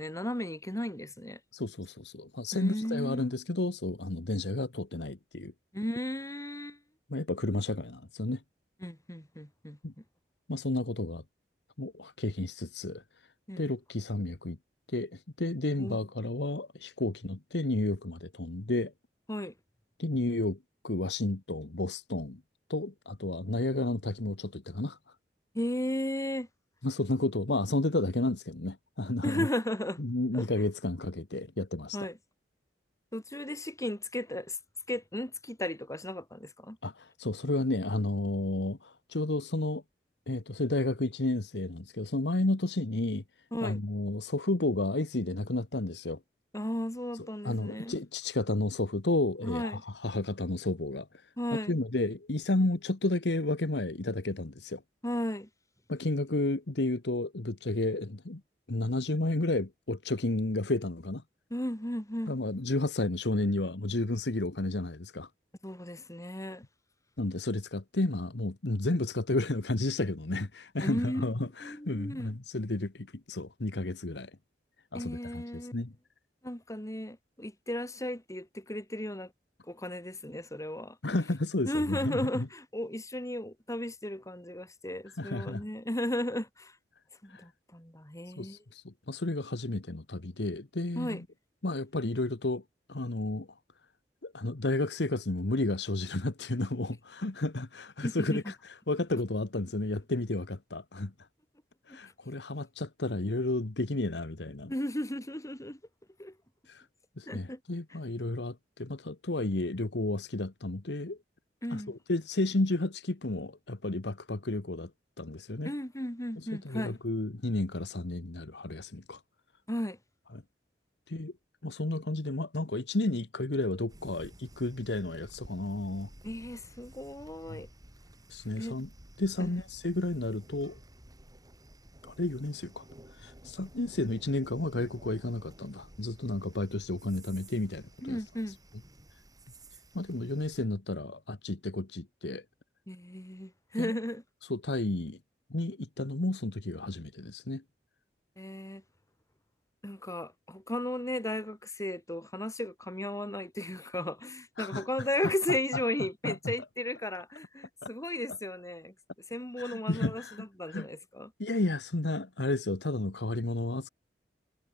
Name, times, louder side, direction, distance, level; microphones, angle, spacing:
voice 1, 0.0-1.4 2.5-3.4 5.7-6.8 8.8-9.8 13.5-13.7 15.8-16.0 19.3-19.5 25.5-26.5 29.2-30.0 30.3-30.5 31.9-32.2 33.1-34.6 34.9-36.8 43.5-43.8 46.5-47.9 49.4-49.8 51.4-51.7 55.0-55.5 61.5-62.3 65.6-66.6 70.8-71.2 71.6-72.3 74.9-75.7 76.4-79.3 79.7-81.0 81.7-86.7 87.2-88.6 91.0-91.2 98.0-98.5 101.9-102.0 104.7-105.8 106.2-106.3 107.3-107.6 111.6-111.9 115.6-117.0 119.7-120.0 126.2-127.7 128.6-128.8 129.4-129.5 138.0-138.6 142.9-144.2 148.4-148.8 149.8-158.9 159.3-161.3, left 1 dB, 20° left, 5.6 m, -35 dB
voice 2, 1.5-5.5 7.1-8.4 9.8-9.9 10.5-11.2 11.8-13.0 13.6-14.6 14.9-18.9 20.0-20.6 20.8-22.4 22.7-25.0 26.8-29.5 30.0-32.0 36.8-39.8 40.3-43.2 43.6-46.2 47.4-51.1 51.7-54.8 55.9-58.4 58.7-61.2 62.3-65.3 67.2-74.3 74.9-75.9 81.0-82.5 85.2-85.6 87.3-87.4 88.4-91.2 91.6-92.6 92.9-93.5 94.2-98.5 98.9-101.1 101.9-104.7 106.7-106.8 107.2-111.2 111.7-114.9 115.2-115.7 116.4-119.2 120.3-120.4 121.1-121.3 121.6-126.1 127.5-127.6 128.3-128.9 129.2-130.8 132.1-132.8 133.2-138.2 139.9-142.4 143.8-144.0 144.5-145.2 145.5-147.6 154.6-154.9 155.7-155.8 156.2-156.5 157.8-157.9 158.3-158.4 159.6-160.9 161.4-163.9, left 2 dB, 70° left, 1.3 m, -32 dB
sound 1, 123.9-140.6, right 1 dB, 20° right, 4.9 m, -54 dB
head